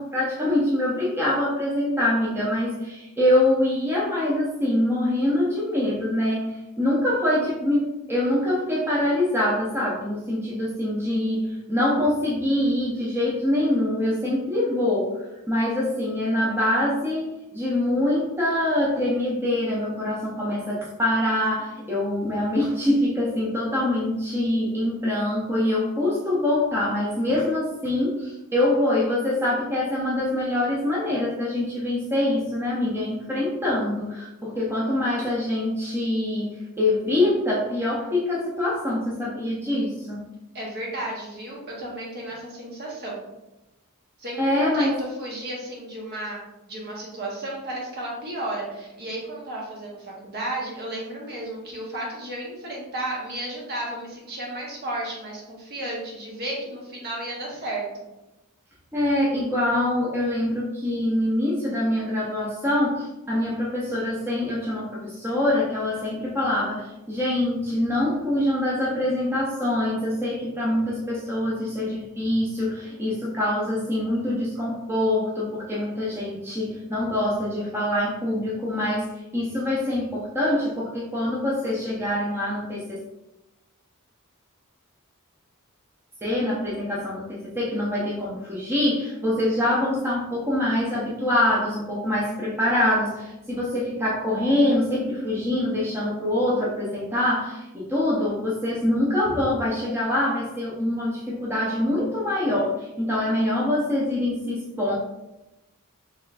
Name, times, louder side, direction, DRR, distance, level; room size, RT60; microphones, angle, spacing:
voice 1, 0.0-15.2 15.5-40.2 44.4-45.0 58.9-83.0 86.2-105.0, left 1 dB, 10° right, -6 dB, 0.6 m, -24 dB
voice 2, 40.5-43.2 44.2-46.4 46.7-57.8, right 1 dB, 50° right, -3 dB, 1.1 m, -33 dB
3.6 x 3.2 x 2.5 m, 0.96 s
head